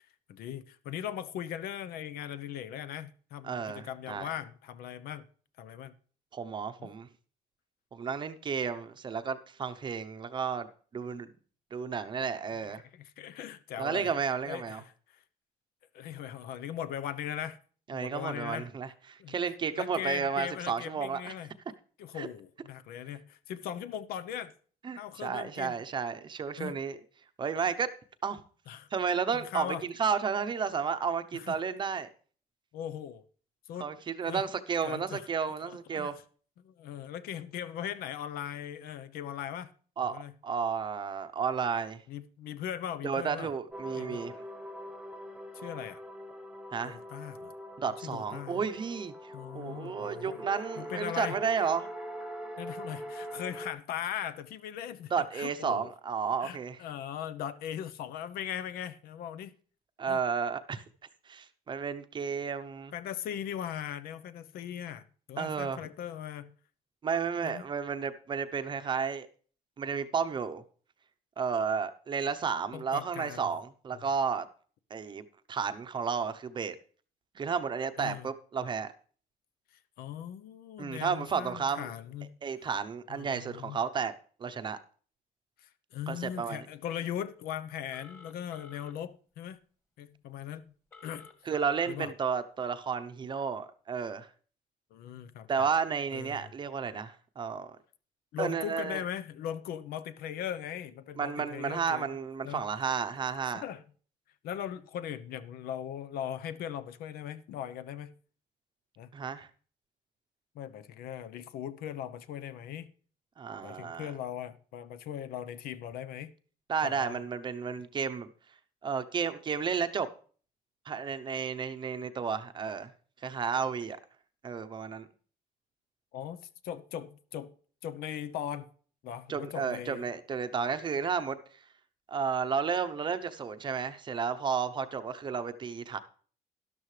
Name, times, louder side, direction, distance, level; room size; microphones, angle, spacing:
voice 1, 0.3-5.3 5.6-5.9 6.8-6.9 12.5-14.1 14.5-14.8 15.1-15.2 15.9-17.6 17.9-18.7 19.2-19.3 19.7-21.5 22.0-24.5 25.0-25.8 26.6-26.8 28.7-28.9 29.3-29.8 31.3-31.6 32.7-33.2 33.7-33.9 34.2-34.4 34.8-36.2 36.6-39.7 40.0-40.3 42.1-43.5 44.0-44.3 45.5-46.0 46.8-47.5 48.0-48.7 49.3-50.4 50.8-51.4 52.6-55.9 56.4-59.5 60.1-60.2 62.9-66.6 67.4-67.6 72.7-73.6 74.0-74.1 78.0-78.3 80.0-82.4 83.1-83.8 85.6-89.6 90.0-90.7 91.0-91.3 91.9-92.1 94.9-95.5 96.1-96.5 98.3-102.1 102.4-102.7 103.5-103.8 104.4-108.2 109.0-109.1 110.5-112.9 113.6-116.3 116.8-117.2 126.1-127.5 127.8-128.7 129.0-130.1, left 10 dB, 75° left, 0.7 m, -39 dB
voice 2, 3.5-4.3 6.3-7.1 7.9-11.3 11.7-12.8 13.8-14.8 17.9-21.3 22.1-22.3 24.8-27.0 27.4-27.9 28.2-28.4 28.9-32.1 33.8-36.2 40.0-42.0 43.0-44.3 46.7-47.0 47.8-51.9 55.1-56.8 60.0-60.8 61.3-62.9 65.4-65.8 67.0-69.3 69.8-70.6 71.4-74.5 74.9-76.8 77.4-78.9 80.8-81.9 82.4-84.1 84.4-84.8 86.1-86.7 91.5-94.3 95.5-97.8 98.4-99.0 101.2-103.6 109.1-109.5 113.4-114.1 116.7-118.3 118.8-120.1 120.9-122.9 123.2-124.0 124.4-125.1 129.3-131.4 132.1-136.0, right 6 dB, 30° right, 0.7 m, -32 dB
atmo pad, 43.7-53.7, equal, 5° right, 1.1 m, -43 dB
Telephone, 87.9-88.9 90.9-91.9, left 4 dB, 15° left, 1.7 m, -52 dB
12.5 x 12.0 x 3.3 m
cardioid pair, 145°, 16 cm